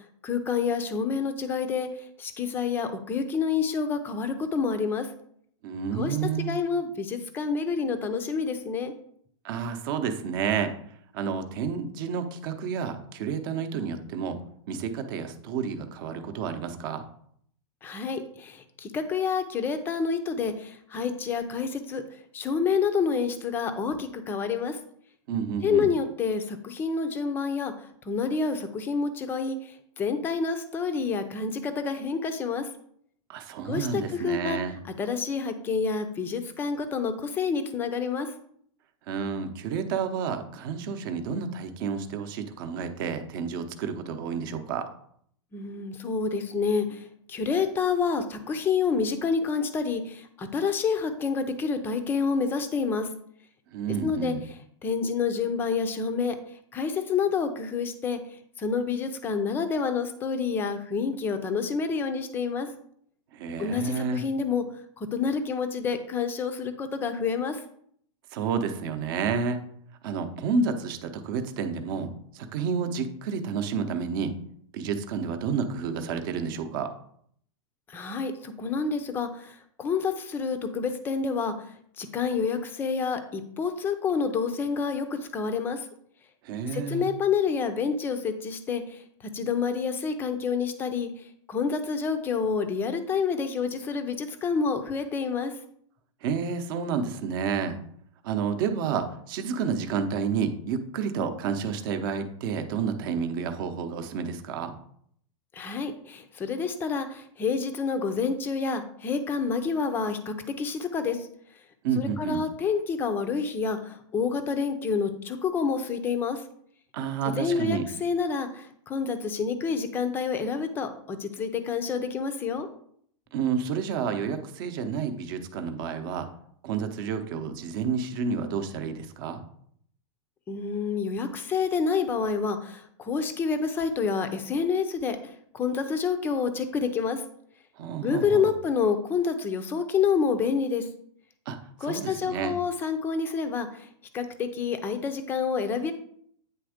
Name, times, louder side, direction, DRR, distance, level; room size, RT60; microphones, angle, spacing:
voice 1, 0.2-5.1 5.9-8.9 17.8-22.0 22.3-24.8 25.6-32.7 33.6-34.6 35.0-38.3 45.5-53.1 54.0-54.3 54.8-56.4 56.7-62.7 63.6-64.6 65.0-67.6 77.9-81.5 82.0-85.9 86.7-89.0 89.3-95.5 105.5-111.3 112.0-116.4 117.4-122.7 130.5-137.2 138.0-140.9 141.8-143.9 144.1-145.9, left 5 dB, 10° left, 8 dB, 0.5 m, -28 dB
voice 2, 5.6-6.6 9.4-10.7 11.1-14.4 14.7-17.0 25.3-25.9 33.3-34.8 39.1-44.9 53.7-54.4 63.3-64.2 68.3-69.6 70.0-74.3 74.7-76.9 86.4-87.1 96.2-97.8 98.2-104.7 111.8-112.4 116.9-117.8 123.3-126.3 126.6-129.4 137.8-138.5 141.5-142.5, right 6 dB, 40° right, 7 dB, 0.8 m, -30 dB
9.0 x 3.5 x 5.0 m, 0.65 s
supercardioid pair, 160°, 17 cm